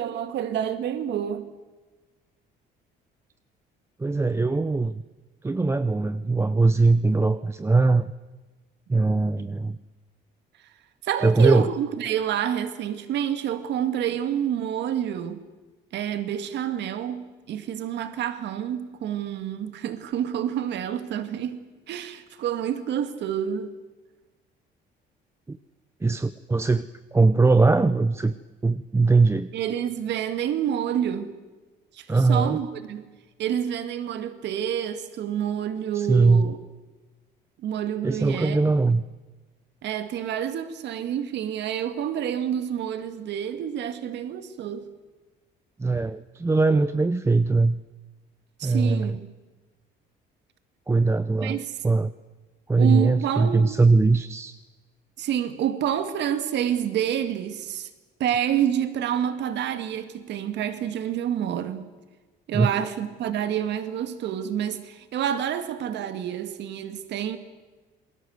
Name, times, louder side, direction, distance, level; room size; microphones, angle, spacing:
voice 1, 0.0-1.5 11.0-15.4 15.9-21.6 21.9-23.7 29.5-31.3 31.9-33.1 33.4-36.6 37.6-38.6 39.8-44.9 48.6-49.2 51.4-51.7 52.8-53.8 55.2-57.9 58.2-61.9 62.5-67.4, right 9 dB, 65° right, 2.2 m, -28 dB
voice 2, 4.0-5.0 5.4-8.1 8.9-9.8 11.2-11.7 25.5-25.6 26.0-28.3 28.6-29.5 32.1-32.6 35.9-36.5 38.0-39.0 45.8-47.8 48.6-49.2 50.9-52.1 52.7-54.5 62.5-62.9, right 3 dB, 15° right, 0.8 m, -21 dB
28.0 x 21.5 x 8.1 m
cardioid pair, 120°, 19 cm